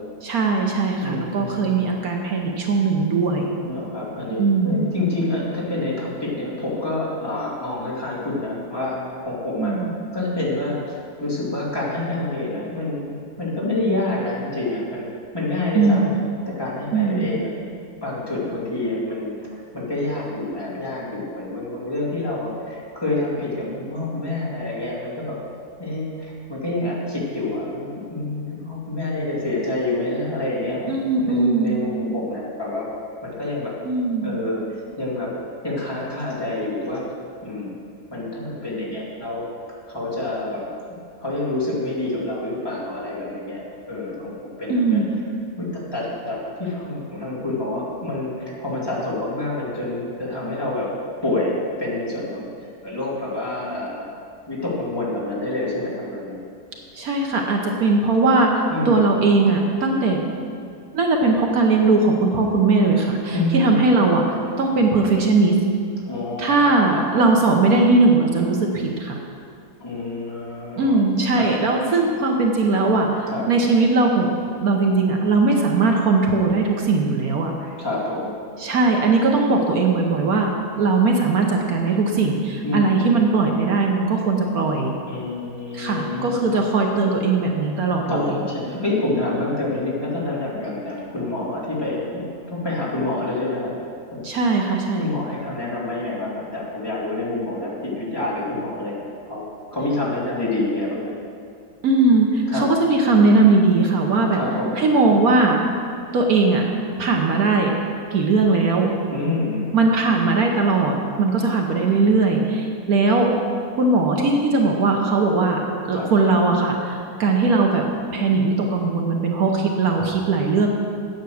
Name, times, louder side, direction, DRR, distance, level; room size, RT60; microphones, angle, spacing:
voice 1, 0.2-3.5 4.4-4.9 9.6-9.9 15.7-16.1 16.9-17.4 30.9-31.8 33.8-34.4 44.7-45.1 56.9-60.2 60.9-65.5 66.4-69.2 70.8-74.3 74.6-77.5 78.6-80.5 80.8-84.9 85.7-88.3 94.2-95.0 101.8-104.4 104.8-105.6 106.1-106.7 107.0-107.7 108.1-108.9 109.7-113.3 113.8-115.6 115.9-117.8 118.1-120.7, right 3 dB, 65° right, 1 dB, 1.4 m, -19 dB
voice 2, 1.0-1.7 3.6-9.8 10.1-15.1 15.3-16.1 16.5-17.5 18.0-25.4 25.8-32.9 33.2-33.7 34.2-35.3 35.6-37.0 37.4-37.7 38.1-39.5 39.9-40.6 41.2-45.0 45.6-50.9 51.2-54.1 54.5-56.4 58.7-59.0 63.3-63.8 66.1-67.3 69.8-71.0 71.3-71.5 73.3-73.5 77.8-78.3 82.6-83.1 85.1-86.4 88.1-93.7 94.1-94.3 95.0-99.0 99.3-101.1 102.5-102.7 104.3-104.8 109.1-109.8 115.9-116.1, left 2 dB, 15° left, -8 dB, 2.5 m, -27 dB
9.3 x 8.2 x 6.4 m, 2.3 s
omnidirectional pair, 1.7 m